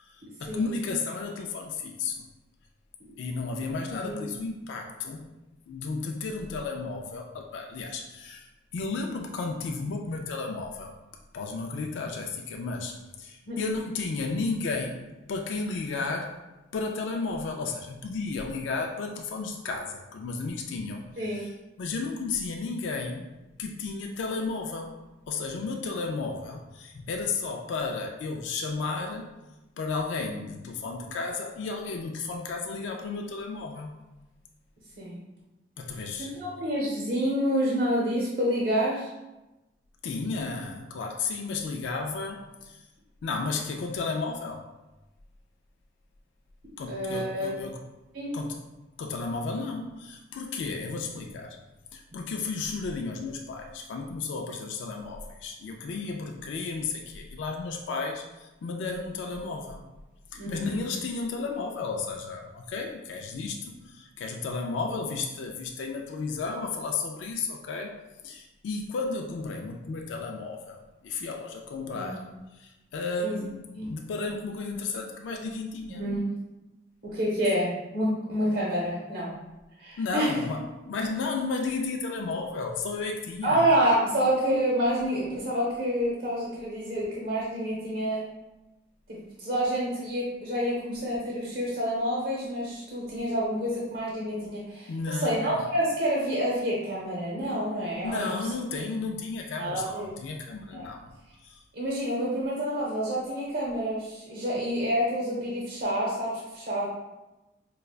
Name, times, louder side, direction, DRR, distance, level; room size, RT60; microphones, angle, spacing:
voice 1, 0.0-2.3 3.2-5.3 5.7-8.5 8.7-11.0 11.3-15.0 15.3-16.3 16.7-21.5 21.8-23.3 23.6-24.9 25.3-29.3 29.8-34.0 35.8-36.3 40.0-42.8 43.2-44.6 46.8-47.8 48.3-48.6 49.0-51.6 51.9-59.8 60.3-76.0 80.0-83.6 94.9-95.5 98.0-101.1 101.4-101.6, left 4 dB, 90° left, 2 dB, 0.3 m, -33 dB
voice 2, 36.3-39.1 46.9-47.5 48.1-48.3 60.3-60.8 71.9-72.2 73.2-73.3 73.7-73.9 75.9-76.3 77.0-79.3 79.8-80.3 83.4-88.2 89.1-98.3 99.6-100.1 100.7-100.8 101.7-106.9, equal, 65° right, -5 dB, 0.8 m, -28 dB
4.8 x 2.2 x 2.3 m, 1.0 s
head